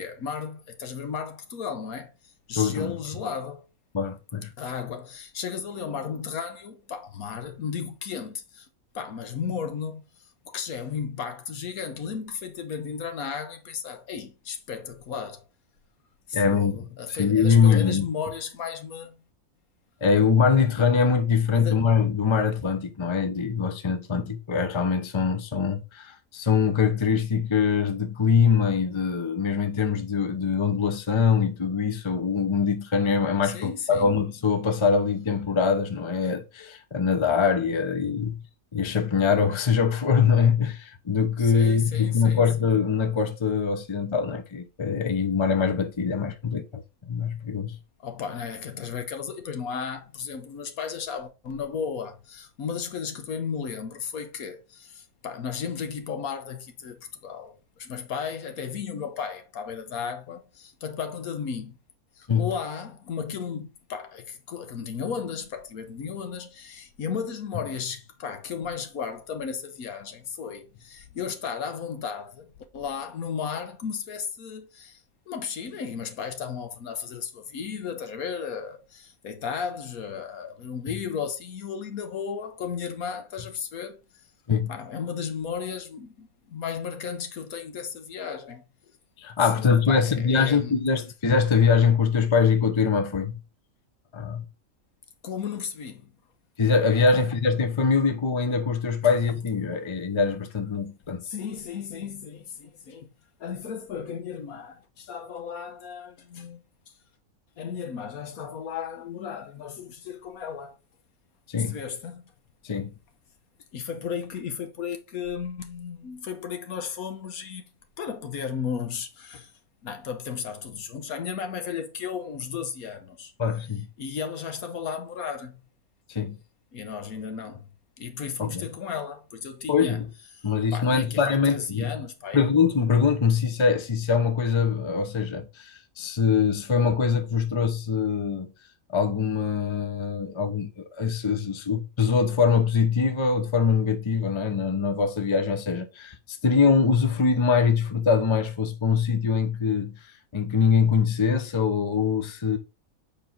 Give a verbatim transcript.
que é mar, estás a ver o mar de Portugal, não é? Gelo uhum. gelado. Claro, a água. Chegas ali ao mar Mediterrâneo, pá, mar, não digo quente, pá, mas morno, o que já é um impacto gigante. Lembro perfeitamente de entrar na água e pensar, ei, espetacular. É, um, é, das, é das memórias que mais me... É, o mar Mediterrâneo é muito diferente do mar, do mar Atlântico, não é? Do Oceano Atlântico. É, realmente são, são, são características de clima e de, mesmo em termos de, de ondulação e tudo isso, o Mediterrâneo é mais confortável uma pessoa passar ali temporadas, não é? A nadar e a, e, e a chapinhar, ou seja o que for, não é? Do que, sim, sim, do que na, sim, costa, sim. na costa ocidental, não é? Que, que aí o mar é mais batido, é mais complicado, é mais perigoso. Opa, é que estás a ver aquelas... E depois não há... Por exemplo, os meus pais achavam, na boa... Uma das coisas que eu também me lembro foi que... Pá, nós íamos aqui para o mar daqui de Portugal. Os meus pais... Até vinha o meu pai para a beira da água para tomar conta de mim. Hum. Lá, como aquilo... Pá, que não tinha ondas. Praticamente não tinha ondas. E uma das memórias que, pá, que eu mais guardo também nessa viagem foi... Eu estar à vontade lá no mar como se tivesse... uma piscina, e meus pais estavam a fazer a sua vida, estás a ver, deitados, a ler um livro ou assim, e eu ali na boa, com a minha irmã, estás a perceber? Pá, é uma das memórias mais marcantes que eu tenho dessa viagem. Ah, portanto, tu essa viagem, é, fizeste, fizeste a viagem com os teus pais e com a tua irmã, foi? Ah. Como? Não percebi. A viagem fizeste em família, com, ainda com os teus pais e assim, ainda eras bastante novo, portanto. Sim, sim, sim, sim, sim, sim. A diferença foi que a minha irmã estava lá na... A minha irmã já estava lá a morar e nós fomos ter com ela. Sim. Percebeste? Sim. E foi por aí que, e foi por aí que, foi por aí que nós fomos e para podermos... Não, para podermos estar todos juntos. A minha irmã é mais velha do que eu, uns doze anos. Claro, sim. E ela já estava lá a morar. Sim. E nós ainda não. E por aí fomos okay. ter com ela. Pois eu tinha... Foi. Mas isso pá, não é necessariamente... anos, pergunto-me, pergunto-me se isso, é, se isso é uma coisa... Ou seja, se, se foi uma coisa que vos trouxe alguma... Algum, se, se pesou de forma positiva ou de forma negativa, não é? na, na vossa viagem. Ou seja, se teriam usufruído mais e desfrutado mais se fosse para um sítio em que, em que ninguém conhecesse ou, ou se...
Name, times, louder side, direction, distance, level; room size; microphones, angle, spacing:
voice 1, 0.0-2.1 2.5-3.6 4.6-8.7 8.9-10.0 10.4-15.4 16.3-19.2 21.5-21.9 33.4-34.2 41.4-42.4 48.0-61.8 62.2-75.0 75.3-84.0 84.7-88.6 89.4-90.9 95.2-96.1 97.1-97.3 99.0-99.1 101.2-103.1 103.4-106.9 107.6-110.8 111.7-112.2 113.7-117.7 118.0-119.5 119.8-123.3 124.0-125.6 126.7-127.7 128.0-130.0 130.7-132.5, left 7 dB, 80° left, 1.4 m, -34 dB
voice 2, 2.6-3.0 3.9-4.5 16.3-18.1 20.0-38.4 38.7-47.8 62.3-62.5 84.5-84.7 89.2-93.4 94.1-94.4 96.6-101.3 111.5-111.8 112.6-112.9 123.4-123.9 126.1-126.4 128.4-128.7 129.7-130.1 130.4-131.9 132.3-138.5 138.9-149.9 150.3-152.6, left 6 dB, 25° left, 0.7 m, -23 dB
7.2 x 4.4 x 3.8 m
omnidirectional pair, 1.5 m